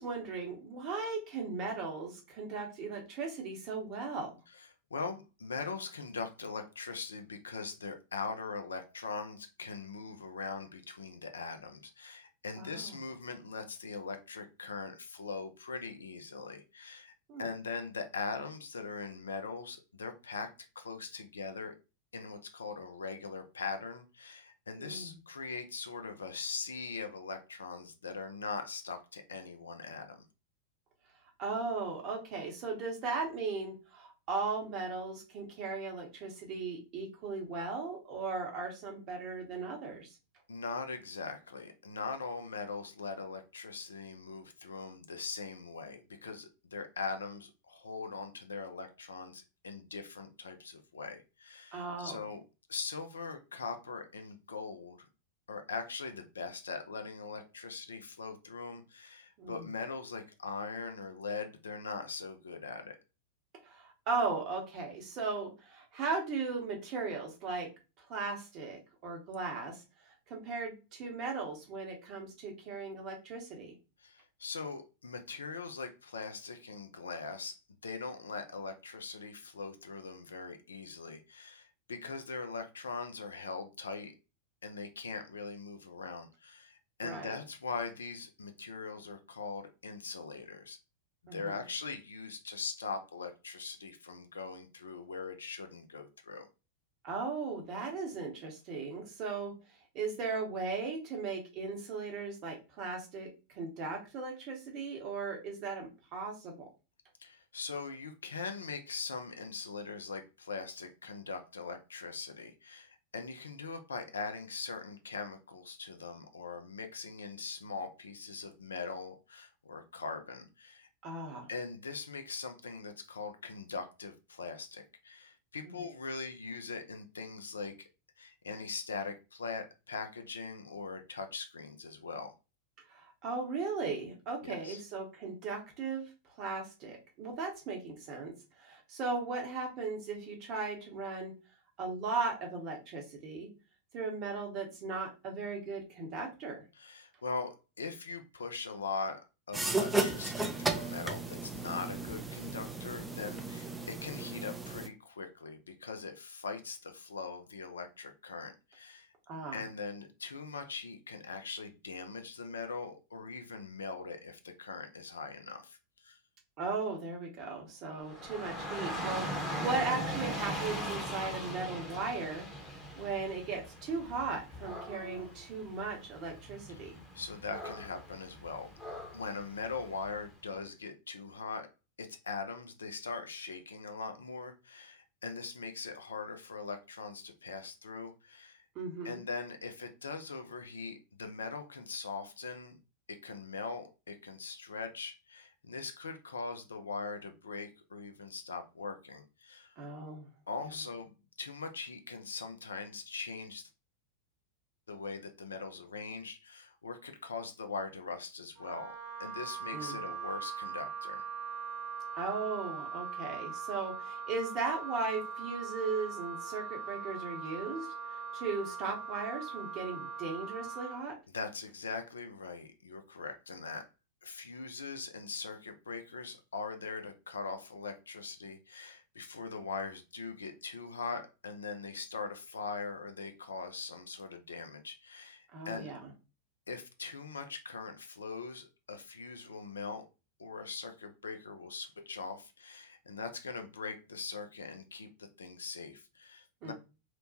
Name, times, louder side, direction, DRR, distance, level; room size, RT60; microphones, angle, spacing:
voice 1, 0.0-4.4 12.6-13.0 17.3-17.5 24.8-25.2 31.4-40.2 51.7-52.2 59.4-59.7 63.6-67.7 68.0-73.7 87.0-87.3 91.3-91.6 97.0-99.5 99.9-106.5 121.0-121.5 125.6-125.8 132.9-141.3 141.8-143.5 143.9-146.6 159.3-159.6 166.6-172.5 173.0-177.0 188.7-189.2 199.8-200.3 200.6-200.7 209.7-210.0 212.1-217.9 218.3-221.2 235.5-236.1 246.6-246.7, right 4 dB, 40° right, 2 dB, 0.9 m, -37 dB
voice 2, 4.5-17.1 17.4-21.7 22.1-30.2 40.5-52.4 52.7-55.0 55.5-63.0 74.0-84.1 84.6-90.8 91.3-96.5 107.2-120.9 121.5-127.7 128.2-132.3 134.4-134.8 146.8-149.2 149.5-159.1 159.5-166.2 175.2-175.3 176.7-178.7 179.1-181.7 182.0-188.6 189.0-192.8 193.1-199.7 200.5-203.6 204.9-208.9 209.2-211.2 221.3-223.8 224.2-235.9 236.7-240.0 240.4-246.7, left 4 dB, 70° left, 7 dB, 0.3 m, -41 dB
sound 1, 149.5-154.9, right 2 dB, 10° right, 0.3 m, -35 dB
Dog / Rain, 168.0-180.2, equal, 15° left, 0.8 m, -40 dB
Wind instrument woodwind instrument, 208.6-221.0, right 6 dB, 75° right, 0.9 m, -41 dB
2.9 x 2.1 x 2.7 m, 0.29 s
figure-of-eight pair, 90°, 0 cm